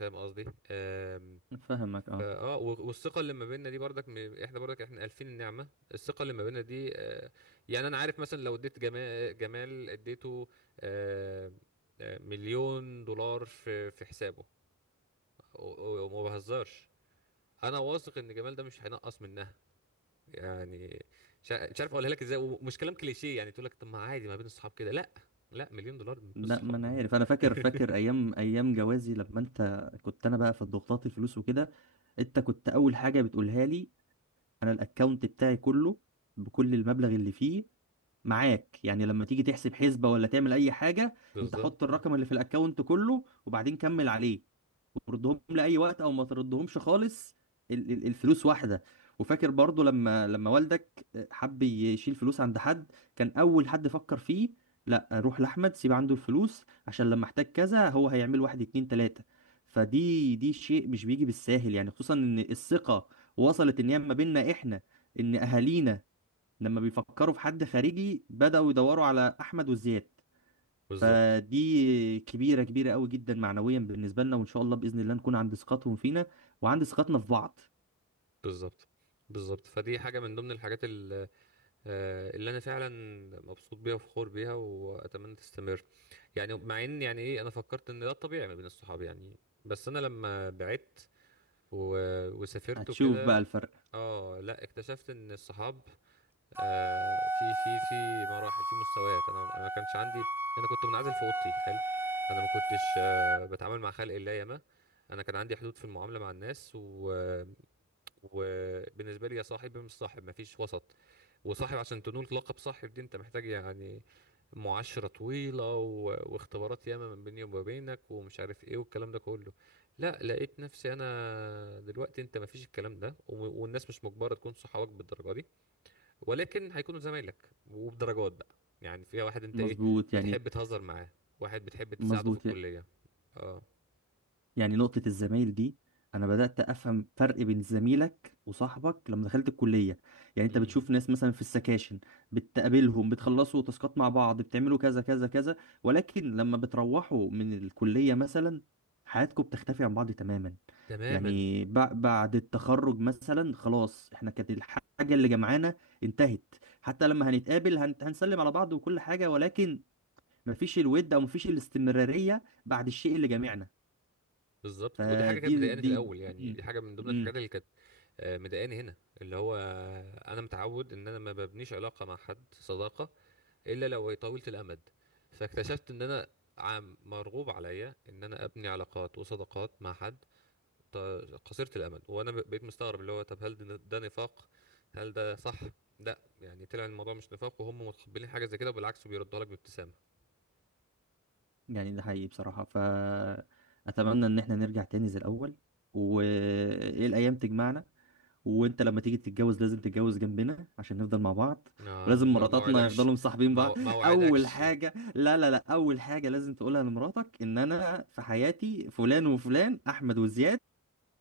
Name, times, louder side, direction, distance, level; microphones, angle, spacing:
voice 1, 0.0-1.4 2.2-10.5 10.8-11.6 12.0-14.4 15.5-16.8 17.6-19.5 20.3-25.2 25.5-27.0 27.4-27.8 41.3-41.7 70.9-71.2 78.4-78.7 79.3-81.3 81.8-89.4 89.6-91.1 91.7-93.4 93.9-96.0 96.6-100.3 100.6-104.6 105.1-107.6 108.3-114.3 114.5-125.5 126.2-127.3 127.7-128.4 128.8-129.8 130.2-131.1 131.4-132.8 133.3-133.6 140.5-140.8 150.9-151.5 164.6-173.1 173.7-174.8 175.3-176.3 176.6-180.2 180.9-185.7 186.0-189.9 201.8-203.1 203.5-204.7, right 2 dB, 50° right, 3.8 m, -38 dB
voice 2, 1.7-2.2 26.4-31.7 32.2-33.9 34.6-36.0 36.4-37.7 38.2-44.4 45.1-47.3 47.7-48.8 49.2-50.8 51.1-54.5 54.9-59.1 59.7-63.0 63.4-64.8 65.2-66.0 66.6-70.0 71.0-76.3 76.6-77.5 92.8-93.6 129.5-130.3 132.0-132.5 134.6-135.7 136.1-138.1 138.5-148.6 149.1-155.8 156.0-159.8 160.5-163.7 165.0-166.0 166.4-166.6 167.1-167.3 191.7-193.4 193.9-195.5 195.9-197.8 198.4-210.6, right 2 dB, 70° right, 1.7 m, -29 dB
Wind instrument woodwind instrument, 96.6-103.4, right 2 dB, 10° right, 3.4 m, -32 dB
head